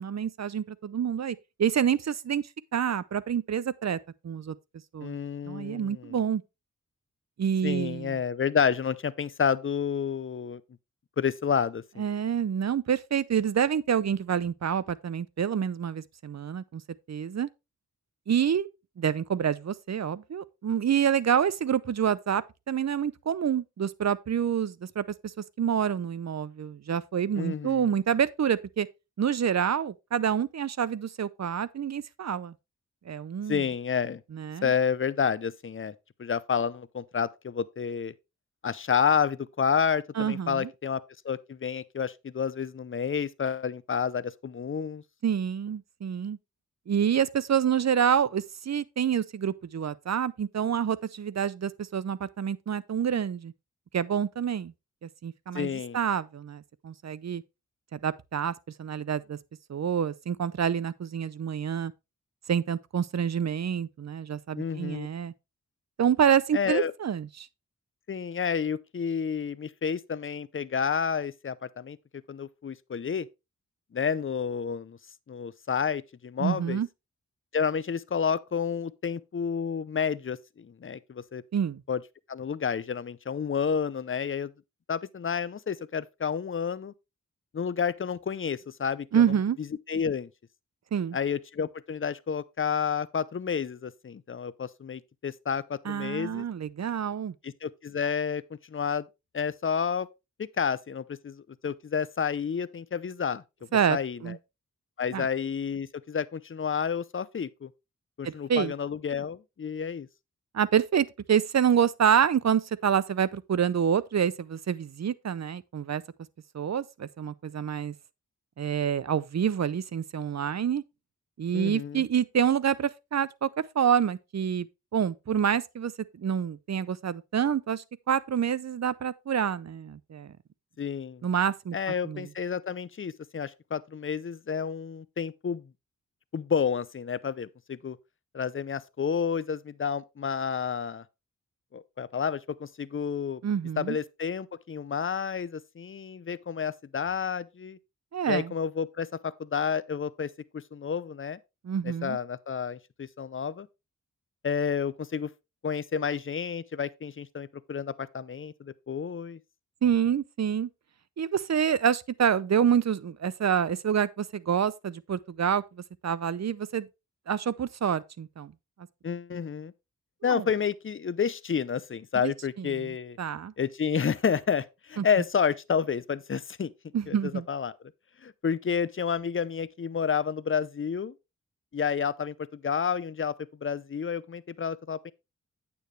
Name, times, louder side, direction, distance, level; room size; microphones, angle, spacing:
voice 1, 0.0-2.4 2.7-4.5 4.9-5.1 5.5-6.4 7.4-8.2 12.0-16.8 17.1-17.5 18.3-18.7 19.0-25.3 25.6-28.9 29.2-32.5 33.1-33.6 34.3-34.7 40.2-40.7 45.2-46.4 46.9-53.5 53.9-54.7 55.0-57.4 57.9-58.5 58.8-59.4 59.7-61.9 62.5-65.3 66.0-67.5 76.4-76.9 81.5-81.8 89.1-89.6 90.9-91.2 95.9-97.3 103.7-104.0 104.2-104.4 105.1-105.3 108.2-108.7 110.5-116.0 116.5-117.9 118.6-120.8 121.4-123.5 123.7-124.7 124.9-130.3 131.2-131.8 132.0-132.3 143.4-144.0 148.1-148.5 151.6-152.2 159.8-160.7 161.2-165.6 166.0-166.9 167.3-168.5 170.3-170.4 172.2-172.3 172.6-172.9 173.2-173.5 175.0-175.1 176.9-177.5, right 8 dB, 55° right, 0.6 m, -27 dB
voice 2, 5.0-6.2 7.6-10.6 11.2-11.8 27.4-27.9 33.5-34.2 34.6-38.1 38.6-45.0 55.5-56.0 64.5-65.1 66.5-66.9 68.1-72.0 72.3-73.3 73.9-75.0 75.3-76.8 77.5-81.4 81.9-82.0 82.3-84.5 84.9-86.9 87.5-89.2 89.9-90.3 91.1-96.4 97.4-98.4 98.7-99.1 99.3-100.1 100.4-103.4 103.9-104.4 105.0-107.7 108.2-110.1 121.5-122.1 130.8-131.2 131.7-135.7 136.3-138.0 138.3-141.0 141.7-143.4 143.8-147.8 148.3-151.4 151.8-153.7 154.4-155.3 155.6-159.4 169.0-169.7 170.2-173.2 173.6-176.7 177.1-177.7 178.2-181.1 181.7-183.3 183.6-185.1, left 7 dB, 40° left, 0.6 m, -30 dB
9.0 x 7.0 x 3.2 m
cardioid pair, 55°, 32 cm